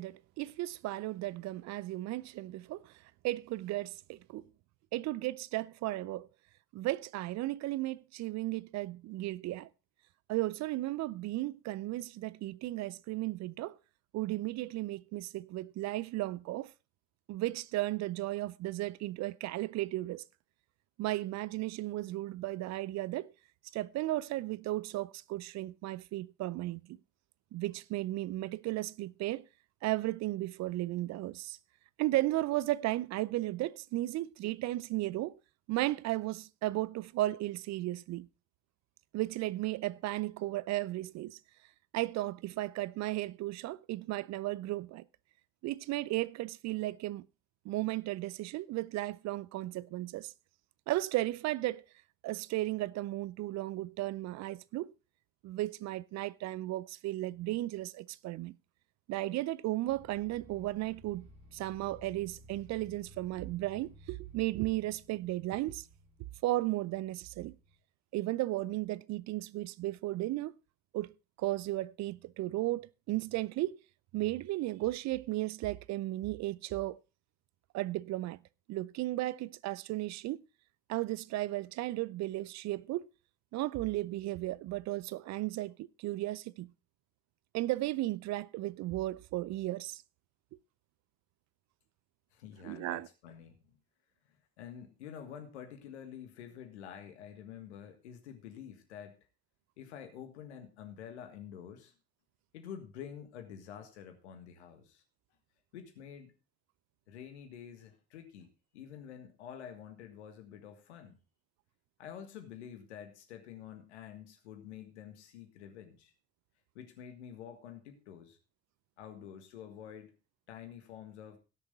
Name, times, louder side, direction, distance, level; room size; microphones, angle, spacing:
voice 1, 0.0-2.9 3.2-4.5 4.9-6.3 6.7-9.7 10.3-13.7 14.1-16.7 17.3-20.2 21.0-23.3 23.7-27.0 27.5-29.4 29.8-31.6 32.0-35.4 35.7-38.3 39.1-41.4 41.9-45.1 45.6-47.3 47.6-50.3 50.9-51.8 52.2-54.9 55.4-58.5 59.1-65.8 66.4-67.6 68.1-70.6 70.9-71.1 71.4-73.8 74.1-77.0 77.7-78.4 78.7-80.4 80.9-83.1 83.5-86.7 87.5-90.0 92.6-93.1, right 17 dB, 55° right, 0.5 m, -35 dB
sound 1, 59.8-67.8, equal, 75° right, 4.3 m, -57 dB
voice 2, 92.3-93.8 94.6-99.3 99.8-101.9 102.5-105.0 105.7-106.3 107.1-111.2 112.0-116.1 116.8-118.4 119.0-120.1 120.5-121.4, left 8 dB, 85° left, 1.7 m, -48 dB
17.0 x 6.5 x 3.9 m
hypercardioid pair, 60°, 33 cm